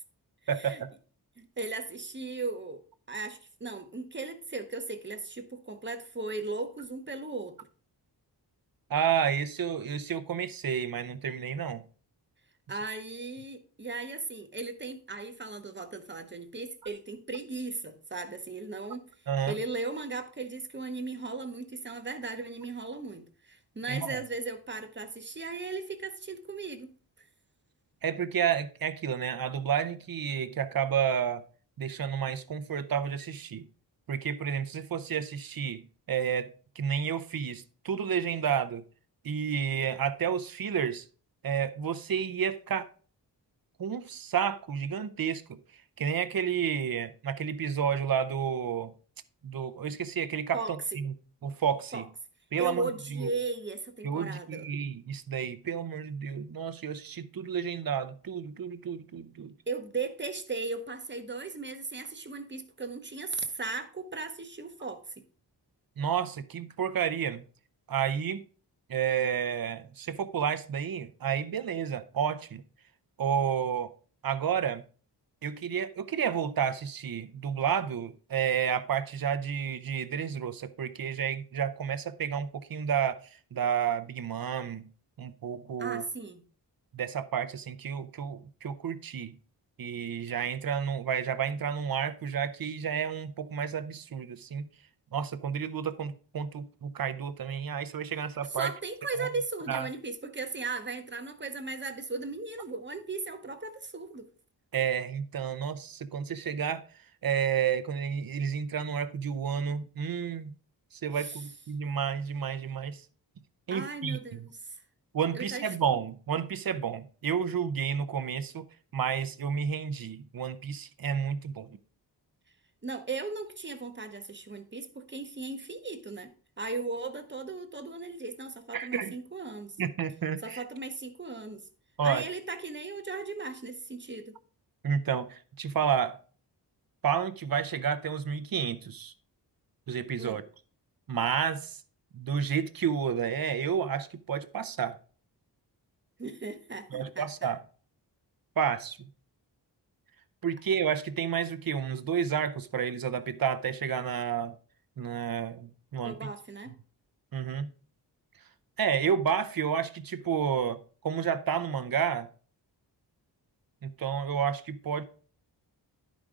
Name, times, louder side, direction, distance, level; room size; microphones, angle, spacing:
voice 1, 0.5-0.9 8.9-11.8 19.3-19.6 23.9-24.2 28.0-31.4 31.8-33.6 34.1-35.8 36.1-36.5 36.8-38.8 39.2-41.0 41.4-42.9 43.8-45.6 46.0-48.9 49.4-51.1 51.4-52.0 52.5-53.3 54.0-59.5 66.0-67.4 67.9-68.4 68.9-72.6 73.2-73.9 74.2-74.8 75.4-83.2 83.5-84.9 85.2-86.0 86.9-89.3 89.8-94.7 95.1-98.7 99.2-99.3 99.7-99.9 104.7-106.8 107.2-110.5 110.9-113.0 113.7-114.5 115.1-118.7 118.9-121.7 128.7-129.1 129.8-130.6 132.0-132.2 134.8-136.2 137.0-139.1 139.9-140.4 141.1-141.8 142.1-145.0 146.9-147.6 148.6-149.1 150.4-154.6 155.0-156.1 157.3-157.7 158.8-160.8 161.0-162.3 163.8-165.0, right 8 dB, 55° right, 0.7 m, -30 dB
voice 2, 1.4-2.8 3.1-7.6 12.7-19.0 19.5-26.9 50.5-51.0 51.9-52.0 52.6-54.7 59.7-65.0 85.8-86.4 98.5-104.3 111.2-111.4 113.7-114.8 115.3-116.0 122.8-129.7 130.4-131.7 132.0-134.4 140.2-140.4 146.2-147.5 156.0-156.7, right 3 dB, 25° right, 0.9 m, -37 dB
11.5 x 5.1 x 3.6 m
wide cardioid pair, 115°, 42 cm